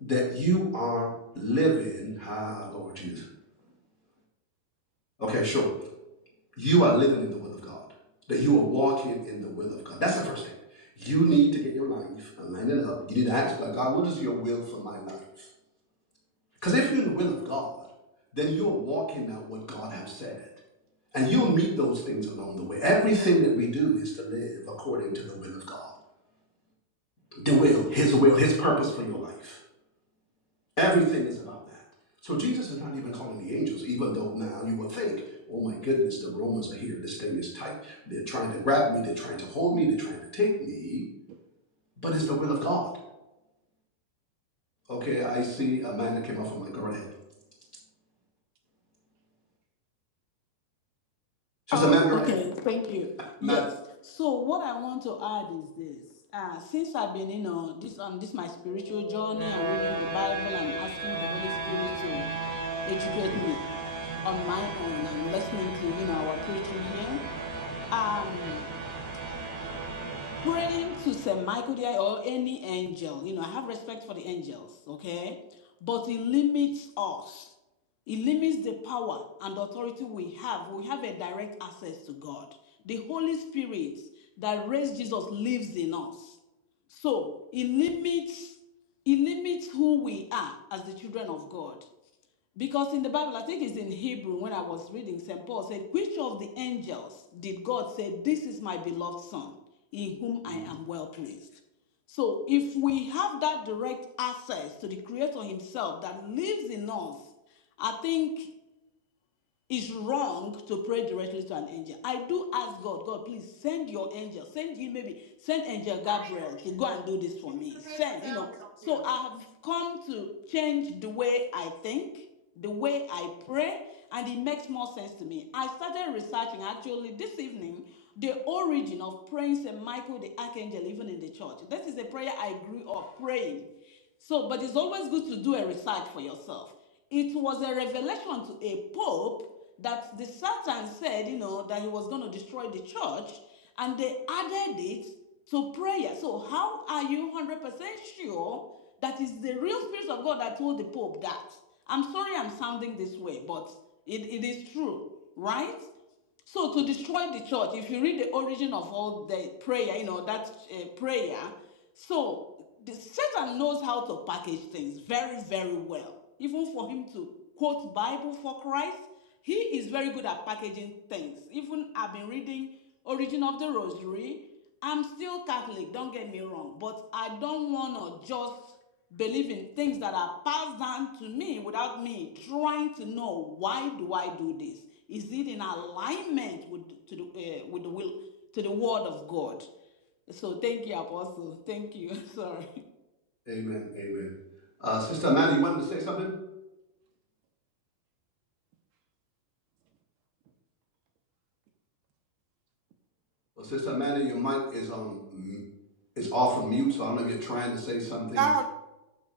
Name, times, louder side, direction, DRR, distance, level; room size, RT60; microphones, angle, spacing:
voice 1, 0.0-3.2 5.2-5.7 6.6-7.8 8.3-15.5 16.6-17.7 18.3-20.4 21.1-25.9 27.3-29.6 30.8-31.8 32.2-35.2 35.5-41.0 42.0-42.9 44.9-47.1 51.7-52.3 53.4-53.6 63.2-63.4 100.4-100.6 193.5-194.3 194.8-196.3 203.6-205.6 206.2-208.5, right 1 dB, 40° left, -3 dB, 1.3 m, -27 dB
voice 2, 51.7-53.2 53.4-53.7 54.0-56.0 56.3-62.4 62.9-63.7 64.2-67.2 67.9-68.7 70.4-75.4 75.8-77.5 78.1-82.5 82.9-84.0 84.4-86.4 86.9-88.6 89.1-91.8 92.6-99.5 99.9-101.5 102.1-107.2 107.8-108.5 109.7-118.5 118.8-122.2 122.6-123.8 124.1-127.8 128.2-136.7 137.1-139.4 139.8-145.1 145.5-148.6 149.0-151.6 151.9-153.7 154.1-155.0 155.4-155.8 156.5-161.5 162.0-162.5 162.8-166.1 166.4-167.3 167.6-169.0 169.4-172.7 173.1-174.4 174.8-178.6 179.1-184.8 185.1-188.1 188.5-189.7 190.3-192.7, left 8 dB, 75° left, 5 dB, 2.7 m, -32 dB
sound 1, 58.7-71.7, right 3 dB, 60° right, 4.0 m, -35 dB
voice 3, 117.8-118.9 208.4-208.6, right 5 dB, 75° right, 5 dB, 2.5 m, -30 dB
12.0 x 9.0 x 2.2 m, 0.94 s
omnidirectional pair, 5.1 m